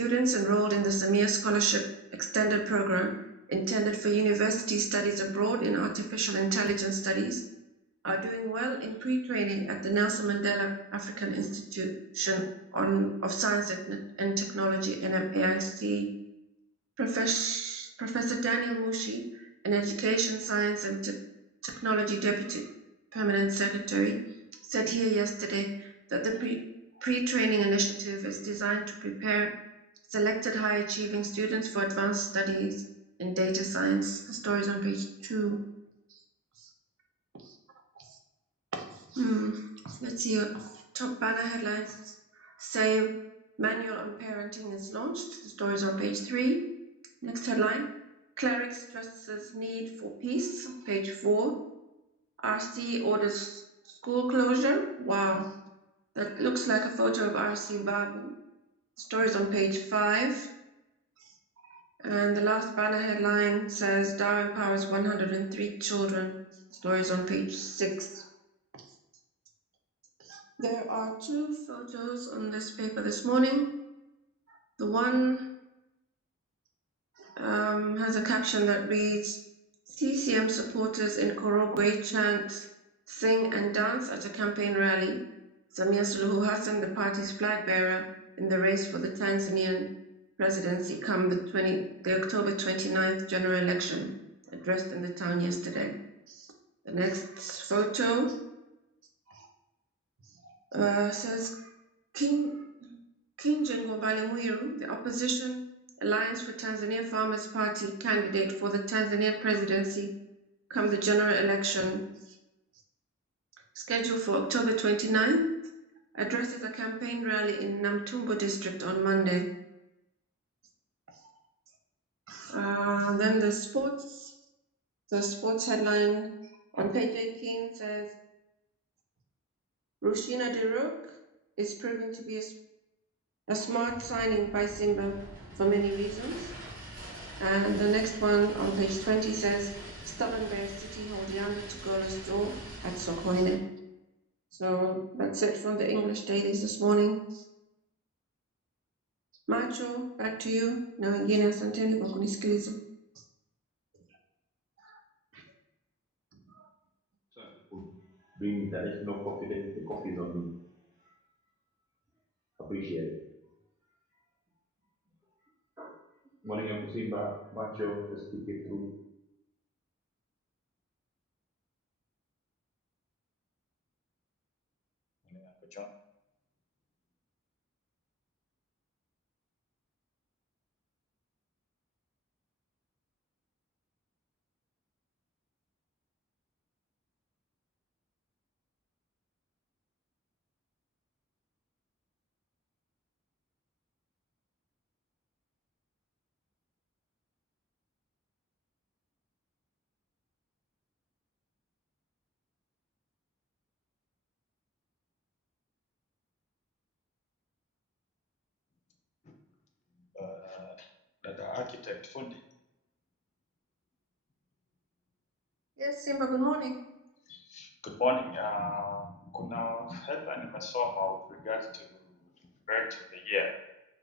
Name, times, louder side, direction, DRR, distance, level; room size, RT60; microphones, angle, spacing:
voice 1, 0.0-1.8 2.1-3.1 3.5-7.4 8.0-16.1 17.0-19.2 19.6-21.1 21.6-22.6 23.1-24.2 24.7-26.6 27.0-29.5 30.1-32.8 33.2-35.6 38.7-42.1 42.6-43.1 43.6-46.6 47.2-47.9 48.4-51.5 52.4-53.6 54.0-55.5 56.2-58.3 59.1-60.5 61.7-66.3 66.8-68.3 70.3-73.7 74.8-75.5 77.2-79.4 80.0-82.7 83.1-85.2 85.7-88.0 88.4-89.9 90.4-94.1 94.5-95.9 96.3-96.5 96.8-98.3 99.4-99.5 100.7-101.7 102.1-102.5 102.8-103.0 103.4-105.6 106.0-110.1 110.7-112.0 113.9-115.5 116.1-119.5 122.3-124.3 125.1-126.3 126.7-128.1 130.0-130.9 131.6-132.5 133.5-135.1 135.6-136.5 137.4-139.7 140.2-142.5 142.8-143.6 144.6-147.4 149.5-152.8 155.3-155.4 215.8-216.8, right 3 dB, 75° right, 4 dB, 0.5 m, -29 dB
sound 1, 133.9-143.5, right 1 dB, 40° right, 0.9 m, -44 dB
voice 2, 157.4-157.8 158.4-160.5 162.7-163.1 165.8-165.9 166.4-169.0, equal, 15° right, -8 dB, 0.6 m, -36 dB
voice 3, 210.1-210.7 211.2-212.4 217.5-221.2 221.4-221.6 222.7-223.5, left 3 dB, 35° left, 4 dB, 0.3 m, -34 dB
2.4 x 2.4 x 3.4 m, 0.90 s
head